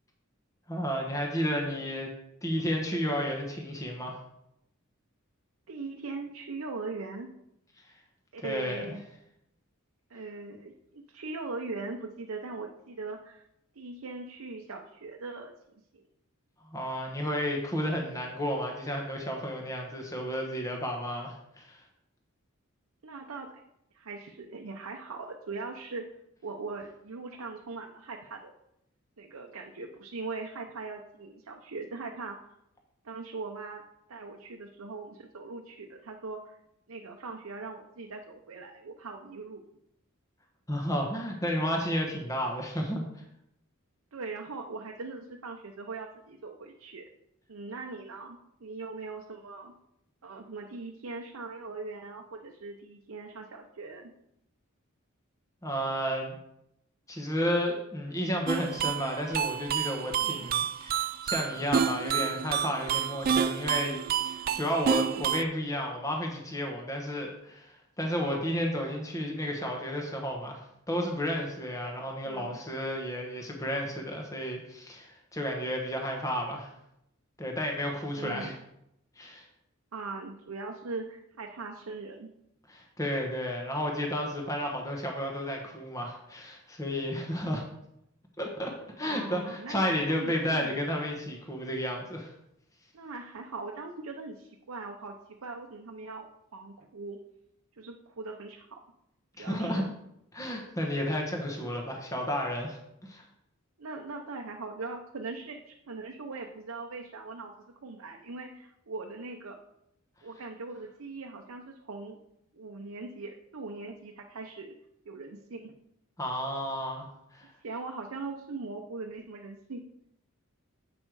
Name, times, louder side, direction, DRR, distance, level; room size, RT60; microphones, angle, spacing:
voice 1, 0.7-2.1 2.4-4.2 8.4-8.9 16.7-21.8 40.7-43.0 55.6-56.4 57.1-76.7 77.4-78.5 79.2-79.4 82.7-87.6 88.4-92.3 99.4-99.8 100.3-103.2 116.2-117.5, equal, 15° left, 1 dB, 1.1 m, -32 dB
voice 2, 5.7-7.3 8.3-9.0 10.1-13.4 13.7-15.5 15.9-16.0 23.0-23.5 23.9-26.1 26.4-28.5 29.2-32.4 33.0-33.8 34.1-36.6 36.9-39.6 44.1-47.0 47.5-49.7 50.2-54.1 60.2-60.5 72.2-72.6 78.2-78.6 79.9-82.3 89.0-89.8 90.1-90.8 92.9-95.1 95.4-97.2 97.8-98.8 99.4-99.9 103.8-107.5 107.8-109.6 110.2-112.2 112.5-114.7 115.0-115.7 117.6-119.8, right 3 dB, 80° right, 1 dB, 0.7 m, -40 dB
sound 1, 58.5-65.4, right 8 dB, 45° right, 0.3 m, -29 dB
7.9 x 5.3 x 4.7 m, 0.80 s
head